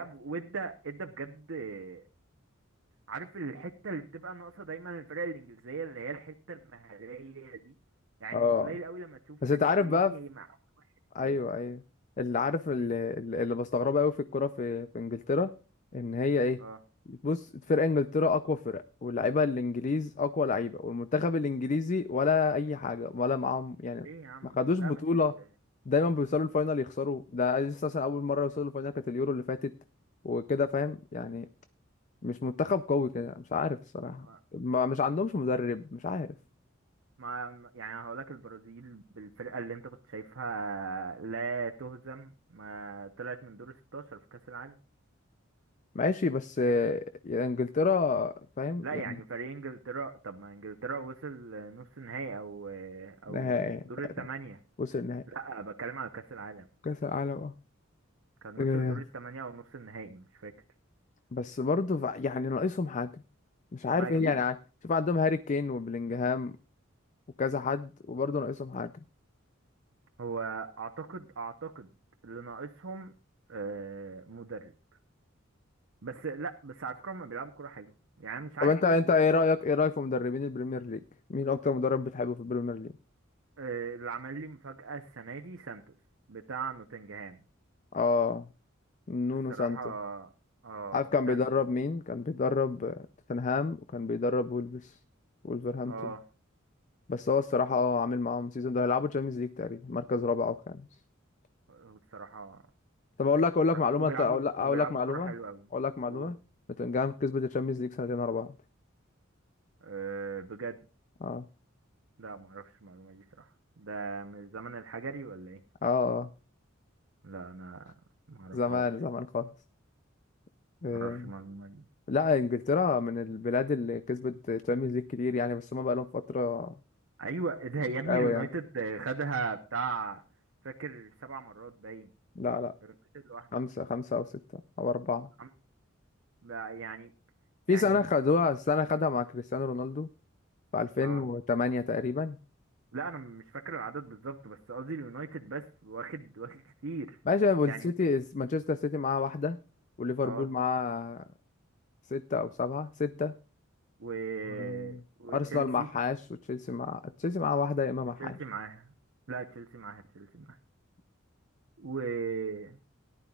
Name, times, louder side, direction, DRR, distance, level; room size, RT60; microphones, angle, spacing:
voice 1, 0.0-2.0 3.1-7.7 8.2-10.5 11.2-11.4 12.8-12.9 16.6-16.8 24.0-25.4 34.2-34.4 37.2-44.8 46.6-46.7 48.8-54.6 55.3-56.7 58.4-60.5 63.9-64.3 70.2-71.9 72.2-73.1 73.5-74.7 76.0-79.2 83.6-85.8 86.3-87.4 89.3-90.3 90.6-91.4 95.9-96.2 101.7-102.6 103.8-105.7 106.1-106.3 109.8-110.8 112.2-113.5 113.8-115.6 117.2-117.9 118.3-118.8 120.9-121.8 127.2-130.2 130.6-132.1 132.8-133.6 135.4-135.5 136.4-137.1 137.7-138.1 141.0-141.2 142.9-147.2 147.7-147.9 150.2-150.5 154.0-155.9 158.2-158.9 159.3-160.6 161.8-162.8, right 4 dB, 70° right, 4 dB, 0.8 m, -39 dB
voice 2, 8.3-8.7 9.4-10.2 11.1-11.8 12.2-15.5 15.9-16.6 17.2-24.1 24.5-25.3 25.9-29.7 30.2-31.5 32.2-34.3 34.5-36.3 45.9-49.2 53.3-53.8 54.8-55.2 56.8-57.5 58.6-59.0 61.3-63.1 63.7-64.6 64.8-66.5 67.4-68.9 78.6-81.0 81.3-82.9 87.9-88.5 89.1-89.8 90.9-93.0 93.3-95.0 95.4-96.1 97.1-100.9 103.2-105.3 105.7-106.4 106.8-108.5 111.2-111.5 115.8-116.3 118.5-119.5 120.8-121.3 122.1-126.7 128.1-128.5 132.4-132.7 133.5-134.3 134.8-135.3 137.7-140.1 140.7-142.4 147.3-149.6 150.0-151.2 152.1-153.3 154.6-155.0 155.3-158.4, left 4 dB, 35° left, 12 dB, 0.4 m, -29 dB
18.0 x 11.5 x 2.3 m, 0.32 s
head